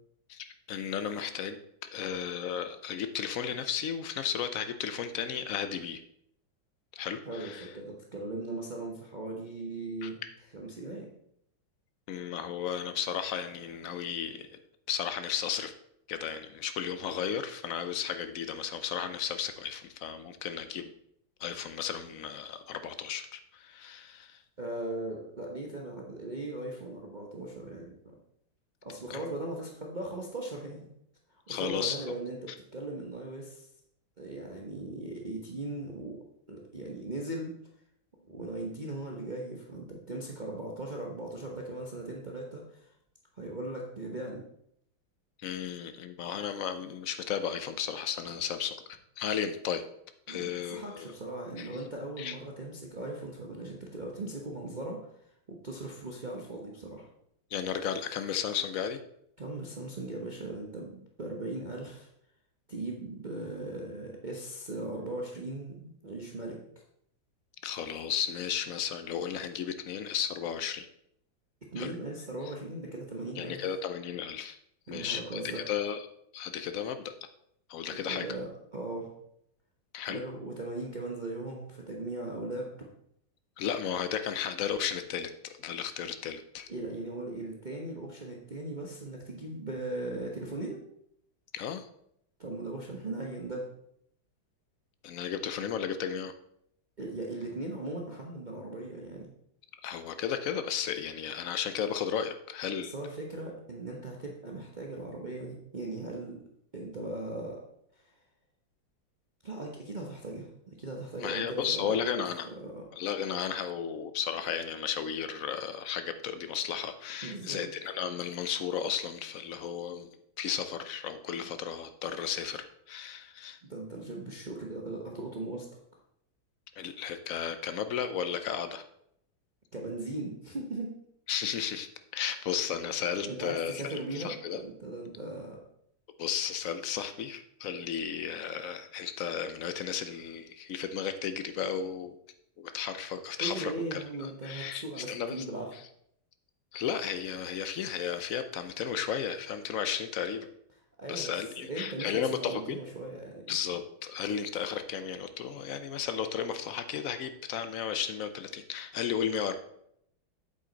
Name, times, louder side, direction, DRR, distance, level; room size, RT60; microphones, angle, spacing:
voice 1, 0.3-6.0 6.9-7.7 10.0-10.3 12.1-14.5 14.9-15.7 16.1-20.9 21.4-24.4 29.1-29.2 31.5-32.0 45.4-48.8 49.2-49.8 50.3-51.1 51.6-51.7 52.2-52.4 57.5-59.0 67.6-70.9 71.8-71.9 73.4-74.6 74.9-76.0 76.3-77.1 77.7-78.3 79.9-80.2 83.6-86.7 91.5-91.9 95.0-96.3 99.8-102.9 111.2-112.5 113.0-120.1 120.4-123.6 126.8-128.8 131.3-131.9 132.1-134.6 136.2-142.2 142.6-145.5 146.7-150.5 151.1-152.8 153.5-159.6, left 8 dB, 70° left, 10 dB, 0.8 m, -34 dB
voice 2, 7.2-10.2 10.5-11.1 24.6-28.1 28.8-30.9 31.5-33.7 34.2-36.2 36.5-37.5 38.3-42.9 43.3-44.4 50.3-55.0 55.5-57.1 59.4-62.1 62.7-66.6 71.7-73.6 74.9-75.6 78.1-79.1 80.1-82.7 86.7-90.8 92.4-93.7 97.0-99.3 102.8-106.4 106.7-107.6 108.0-108.1 109.4-112.8 117.2-117.6 123.6-125.7 129.7-130.9 133.2-135.6 143.4-145.7 151.0-151.3 151.6-153.5, right 2 dB, 30° right, -1 dB, 0.9 m, -38 dB
8.5 x 7.7 x 4.0 m, 0.72 s
omnidirectional pair, 2.1 m